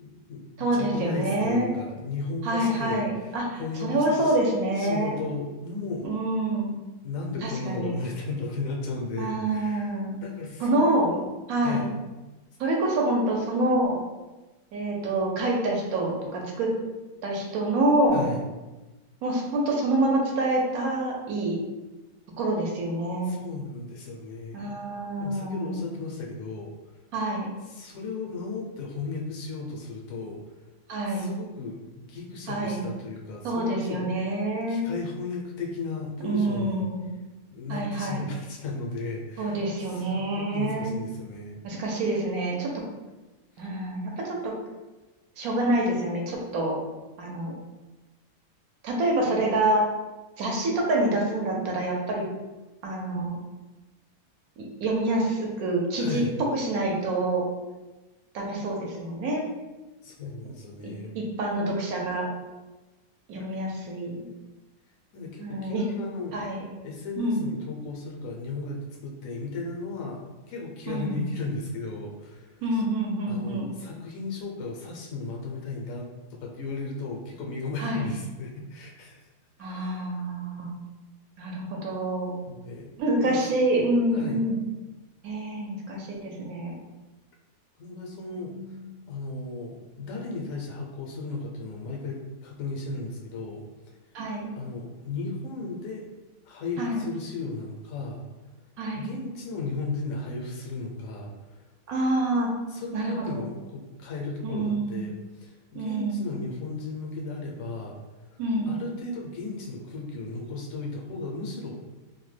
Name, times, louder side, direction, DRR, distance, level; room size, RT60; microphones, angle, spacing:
voice 1, 0.0-0.4 0.7-3.3 3.6-4.4 4.8-6.1 7.0-11.2 11.6-11.9 18.1-18.4 23.2-24.8 25.2-26.7 27.7-30.4 31.1-34.1 34.7-36.9 37.5-41.6 56.0-56.3 60.0-61.1 65.1-66.3 66.8-72.8 73.3-76.1 76.4-79.3 79.6-80.1 82.5-83.4 84.1-84.4 87.8-88.5 89.1-93.7 94.5-96.1 96.4-98.3 98.9-101.6 102.7-108.0 108.7-111.8, left 3 dB, 70° left, -1 dB, 0.9 m, -35 dB
voice 2, 0.6-1.8 2.4-5.1 6.0-6.7 7.4-7.9 9.2-10.1 10.6-11.2 11.5-11.8 12.6-14.0 14.7-16.7 17.2-18.3 19.2-21.6 22.4-23.4 24.5-25.8 27.1-27.5 30.9-31.3 32.5-32.8 33.4-34.9 36.2-37.1 37.7-38.2 39.4-40.9 41.6-42.7 43.6-44.5 45.4-46.8 47.2-47.5 48.8-49.8 50.4-52.2 52.8-53.4 54.8-57.4 58.3-59.4 61.1-62.3 63.3-64.3 65.4-65.8 66.3-66.6 67.2-67.4 70.9-71.2 72.6-73.7 77.8-78.1 79.6-80.8 81.4-82.4 83.0-84.6 85.2-86.7 88.1-88.9 94.1-94.5 96.8-97.0 98.8-99.1 101.9-102.5 102.9-103.4 104.4-105.0 105.7-106.2 108.4-108.7, right 1 dB, 80° right, -1 dB, 1.1 m, -27 dB
2.7 x 2.1 x 3.2 m, 1.1 s
omnidirectional pair, 1.5 m